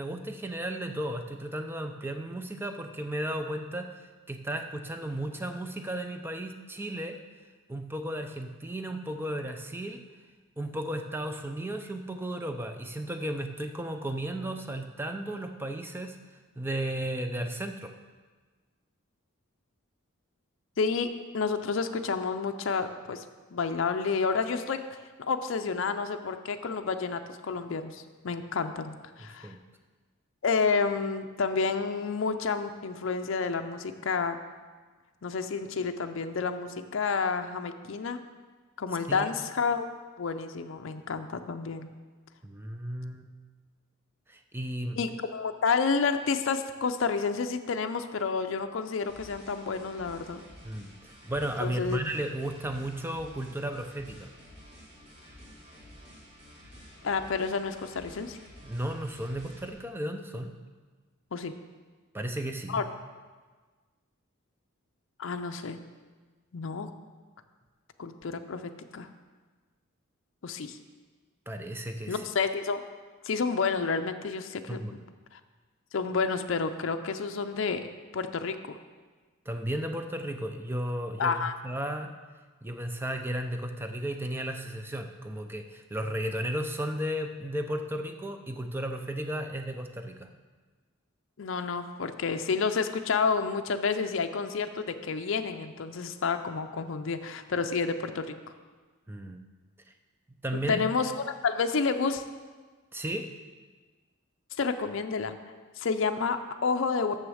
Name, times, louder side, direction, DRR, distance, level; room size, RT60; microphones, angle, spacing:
voice 1, 0.0-3.9 4.3-7.2 7.7-10.0 10.6-16.2 16.6-17.9 29.2-29.6 39.1-39.3 42.4-43.3 44.3-45.0 50.6-54.3 58.6-60.5 62.1-62.8 71.5-72.2 74.7-74.9 79.5-82.1 82.6-90.3 99.1-99.4 100.4-100.8 102.9-103.3, right 1 dB, 10° right, 5 dB, 0.5 m, -34 dB
voice 2, 20.8-23.2 23.5-24.8 25.2-29.5 30.4-34.4 35.2-38.2 38.8-39.9 40.2-41.9 45.0-50.4 51.6-52.0 57.0-58.4 61.3-61.5 62.7-62.8 65.2-65.8 66.5-66.9 68.0-69.1 70.4-70.8 72.1-72.8 73.2-74.8 75.3-75.4 75.9-78.8 81.2-81.5 91.4-98.3 100.7-102.2 104.6-105.3 105.8-107.1, left 5 dB, 65° left, 7 dB, 0.5 m, -30 dB
sound 1, 49.1-59.7, equal, 35° right, 3.2 m, -51 dB
7.0 x 6.4 x 6.3 m, 1.4 s
head